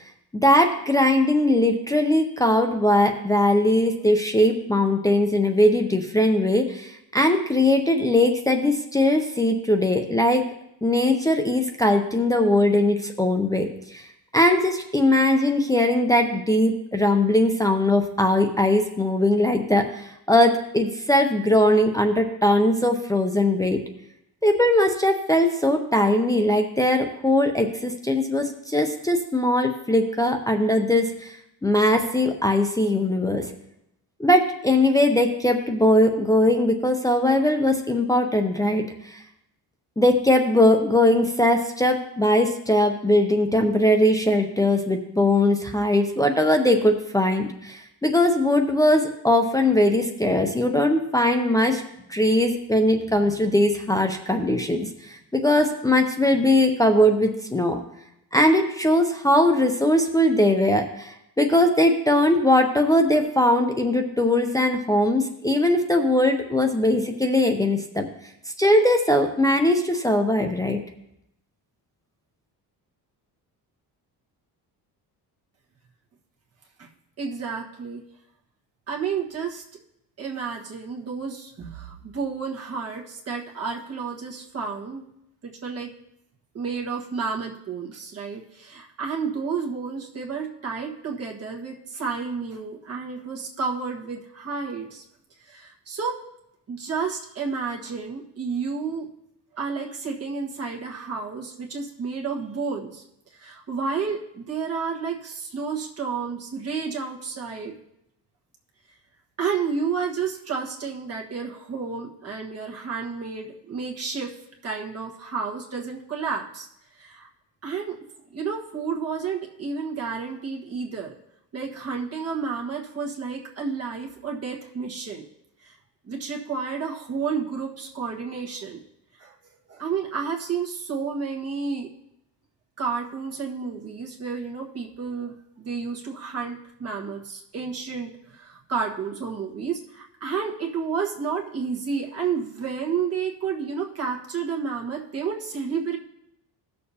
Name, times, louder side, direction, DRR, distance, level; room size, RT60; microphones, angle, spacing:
voice 1, 0.4-10.4 10.8-14.1 14.3-23.8 24.4-31.4 31.6-33.4 34.2-39.2 40.0-51.8 52.1-57.8 58.3-68.1 68.6-70.8, left 1 dB, 10° left, 2 dB, 0.5 m, -20 dB
voice 2, 77.2-78.0 78.9-79.6 80.2-85.1 85.4-85.9 86.5-95.0 95.4-96.2 96.7-99.1 99.5-107.8 109.4-114.3 114.6-116.7 117.0-117.3 117.6-118.0 118.3-121.1 121.5-125.2 125.6-125.8 126.1-128.8 129.2-129.3 129.7-131.9 132.8-146.0, right 5 dB, 35° right, -1 dB, 1.5 m, -31 dB
16.5 x 6.7 x 2.8 m, 0.81 s
cardioid pair, 145°, 41 cm